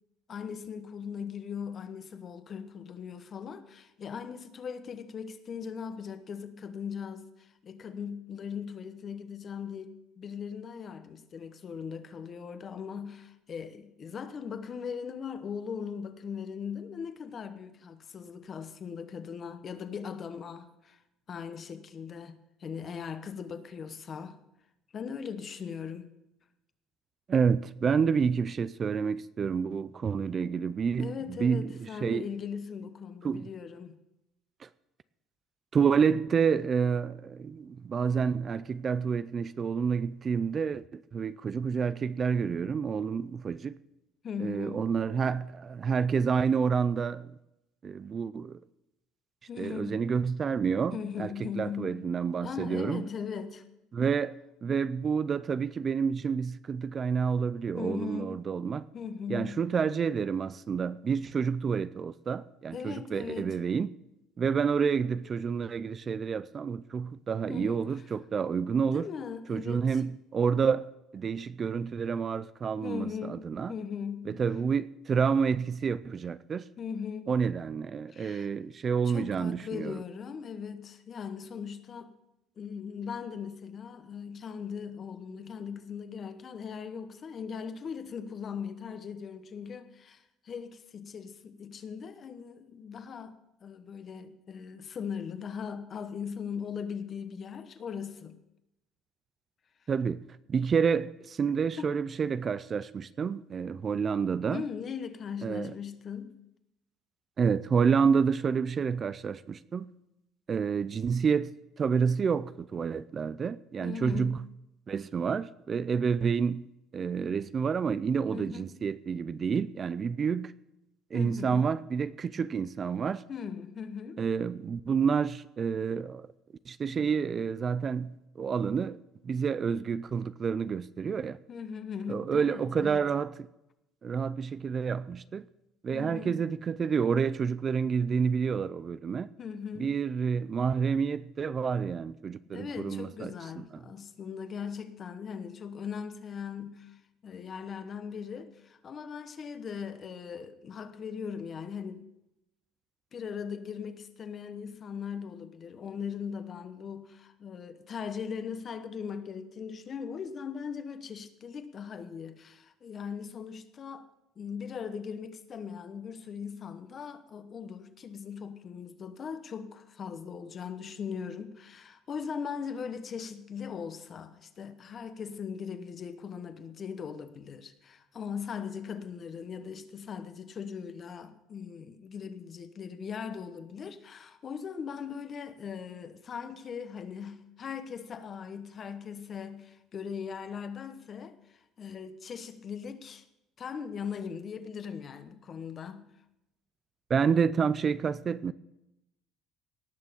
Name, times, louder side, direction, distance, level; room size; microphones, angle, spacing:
voice 1, 0.3-21.0 21.3-24.4 24.9-26.1 31.0-34.0 44.2-44.9 49.5-50.0 50.9-51.9 52.4-53.6 57.8-58.4 58.9-59.6 62.7-63.5 67.5-67.8 68.9-70.0 72.8-74.3 76.8-77.3 78.1-78.5 79.0-82.1 82.6-98.3 101.8-101.9 104.5-106.3 113.8-114.3 118.3-118.7 121.1-121.7 123.3-124.2 131.5-133.1 135.9-136.4 139.4-139.9 142.5-152.1 153.1-164.1 164.4-193.2 193.6-196.1, left 6 dB, 35° left, 1.0 m, -39 dB
voice 2, 27.3-32.3 33.2-33.5 34.6-34.7 35.7-43.8 44.4-47.4 47.8-48.6 49.6-53.1 53.9-54.4 54.6-58.8 59.3-63.9 64.4-69.1 69.5-70.9 71.1-73.7 74.3-76.6 77.3-80.0 99.9-100.2 100.5-104.6 105.4-105.7 107.4-109.9 110.5-111.5 111.8-114.4 114.9-116.7 116.9-120.5 121.1-123.2 124.2-126.3 126.7-129.0 129.2-131.4 132.1-133.3 134.0-135.4 135.8-139.3 139.8-143.8 197.1-198.5, right 6 dB, 30° right, 0.4 m, -29 dB
18.0 x 6.5 x 7.2 m
cardioid pair, 140°, 0 cm